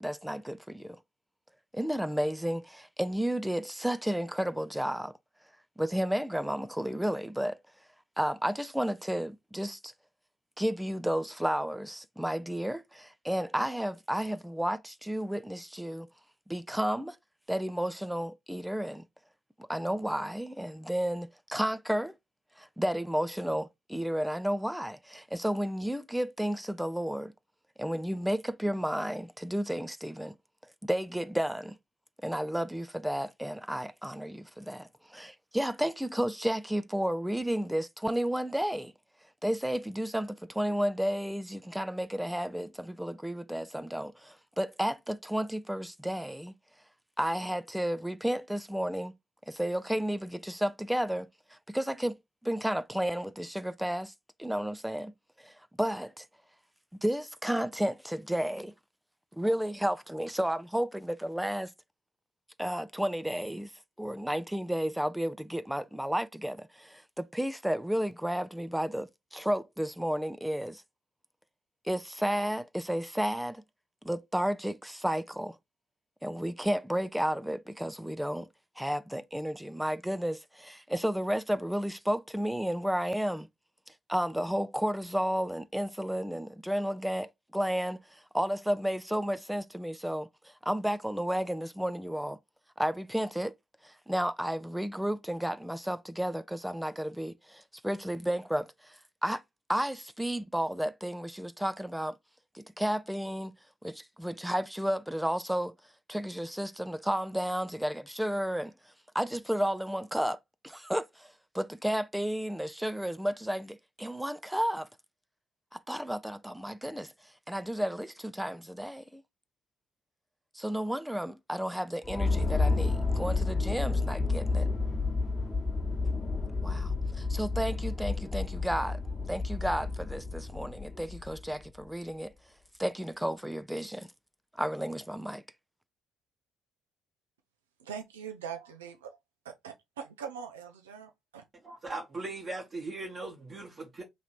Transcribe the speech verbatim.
That's not good for you. Isn't that amazing? And you did such an incredible job with him and Grandmama Cooley, really. But um, I just wanted to just give you those flowers, my dear. And I have I have watched you, witnessed you become that emotional eater, and I know why, and then conquer that emotional eater, and I know why. And so when you give things to the Lord, and when you make up your mind to do things, Stephen, they get done. And I love you for that, and I honor you for that. Yeah, thank you, Coach Jackie, for reading this twenty-one day. They say if you do something for twenty-one days, you can kind of make it a habit. Some people agree with that, some don't. But at the twenty-first day, I had to repent this morning and say, okay, Neva, get yourself together, because I kept been kind of playing with the sugar fast. You know what I'm saying? But this content today really helped me. So I'm hoping that the last uh, twenty days or nineteen days, I'll be able to get my, my life together. The piece that really grabbed me by the throat this morning is, it's sad, it's a sad, lethargic cycle, and we can't break out of it because we don't have the energy. My goodness. And so the rest of it really spoke to me and where I am. Um, the whole cortisol and insulin and adrenal ga- gland, all that stuff made so much sense to me. So I'm back on the wagon this morning, you all. I repented. Now I've regrouped and gotten myself together because I'm not going to be spiritually bankrupt. I I speedball that thing where she was talking about get the caffeine, which which hypes you up, but it also triggers your system to calm down. So you got to get sugar, and I just put it all in one cup. Put the caffeine, the sugar, as much as I can get in one cup. I thought about that. I thought, my goodness. And I do that at least two times a day. So no wonder I'm, I don't have the energy that I need. Going to the gym's not getting it. Wow. So thank you, thank you, thank you, God. Thank you, God, for this this morning. And thank you, Coach Jackie, for reading it. Thank you, Nicole, for your vision. I relinquish my mic. Thank you, Doctor Neva. Come on, Elder Durham. I believe after hearing those beautiful t-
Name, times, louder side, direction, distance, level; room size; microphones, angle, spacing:
voice 1, 0.0-1.0 1.7-5.1 5.8-7.6 8.2-9.9 10.6-16.1 16.5-17.2 17.5-19.0 19.7-22.2 22.6-27.3 27.8-30.3 30.8-31.8 32.2-38.9 39.4-46.5 47.2-49.1 49.5-52.2 52.4-54.1 54.4-55.1 55.4-56.3 57.0-58.7 59.3-61.7 62.6-63.7 64.0-70.8 71.8-73.6 74.0-75.6 76.2-78.5 78.8-83.5 84.1-92.4 92.8-93.5 93.8-99.4 99.7-102.2 102.5-103.5 103.8-105.7 106.1-108.7 109.1-110.4 110.6-114.9 115.7-117.1 117.5-119.2 120.5-124.7 126.6-129.0 129.3-132.3 132.8-134.1 134.5-135.4, equal, 5° right, 0.4 m, -32 dB
sound 1, 122.0-131.6, left 3 dB, 25° left, 1.2 m, -30 dB
voice 2, 137.8-139.2 139.4-141.4, right 7 dB, 80° right, 0.5 m, -42 dB
voice 3, 141.6-144.0, right 2 dB, 40° right, 1.0 m, -39 dB
3.1 x 2.8 x 4.2 m
figure-of-eight pair, 45°, 0 cm